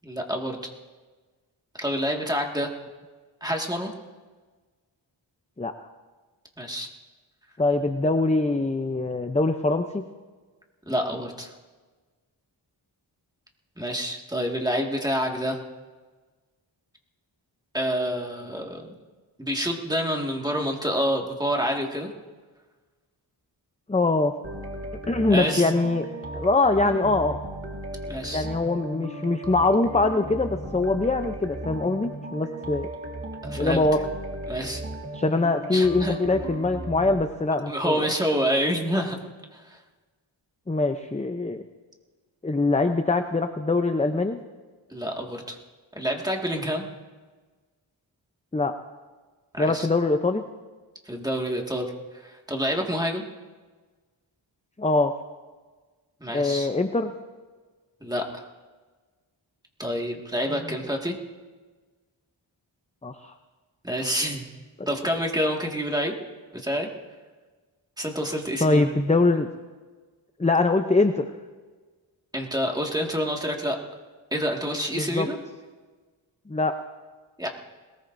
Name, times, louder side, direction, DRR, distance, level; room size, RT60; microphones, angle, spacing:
voice 1, 0.0-0.7 1.8-2.7 3.4-3.9 6.6-6.9 10.9-11.5 13.8-15.6 17.7-18.9 19.4-22.1 25.3-25.7 28.1-28.5 33.4-33.8 34.5-34.8 35.7-36.2 37.7-39.2 39.5-39.8 44.9-45.6 46.0-46.8 49.5-49.9 51.1-51.9 52.2-53.2 56.2-56.7 58.0-58.5 59.8-61.2 63.8-64.5 64.9-66.1 66.5-66.9 68.0-68.8 72.3-73.8 74.3-75.4 77.4-77.5, equal, 10° right, 0 dB, 1.9 m, -27 dB
voice 2, 7.6-10.0 23.9-24.3 25.1-26.1 26.3-27.4 28.3-32.9 33.6-34.0 35.1-38.1 40.7-41.6 42.4-44.4 48.5-48.7 49.6-50.4 54.8-55.1 56.3-57.1 63.0-63.3 64.8-64.9 68.6-69.5 70.4-71.3 74.9-75.3 76.5-76.7, left 3 dB, 15° left, 7 dB, 0.6 m, -23 dB
sound 1, 24.4-37.2, right 1 dB, 30° right, 2.0 m, -36 dB
21.0 x 19.0 x 2.6 m, 1.4 s
wide cardioid pair, 65°, 47 cm